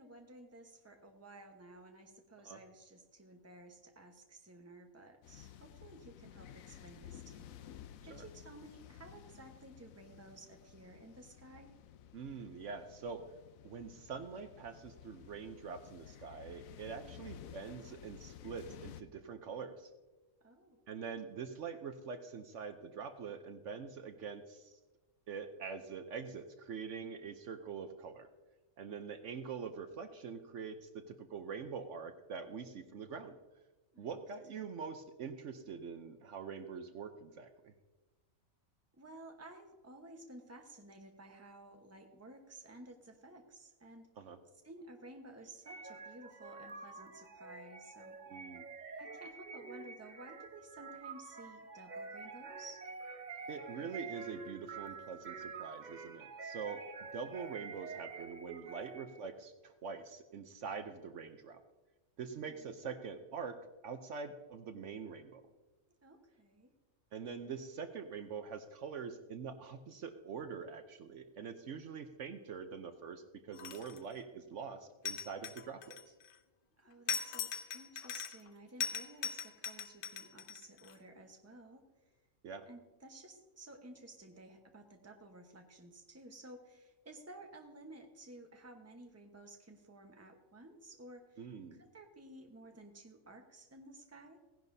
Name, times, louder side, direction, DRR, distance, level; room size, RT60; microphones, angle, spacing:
voice 1, 0.0-7.6 8.0-11.7 20.4-20.8 28.8-28.9 33.9-34.1 34.6-34.7 39.0-44.1 44.6-48.2 49.0-52.8 62.5-62.8 66.0-66.7 76.8-82.1 82.7-94.4, right 1 dB, 10° right, 4 dB, 1.0 m, -54 dB
sound 1, 5.2-19.0, left 10 dB, 85° left, 1.0 m, -54 dB
voice 2, 12.1-13.2 13.6-19.9 20.9-24.8 25.3-28.3 28.8-33.4 34.0-37.7 44.2-44.4 48.3-48.7 53.5-56.8 57.1-61.6 62.2-63.6 63.8-65.4 67.1-76.0 82.4-82.7 91.4-91.8, right 6 dB, 65° right, 8 dB, 1.0 m, -44 dB
sound 2, 45.7-59.3, right 4 dB, 40° right, 0.8 m, -48 dB
sound 3, 73.5-74.1 75.1-76.3 77.1-78.5 78.8-80.9, left 7 dB, 55° left, 0.7 m, -40 dB
17.0 x 11.0 x 2.7 m, 1.2 s
omnidirectional pair, 1.4 m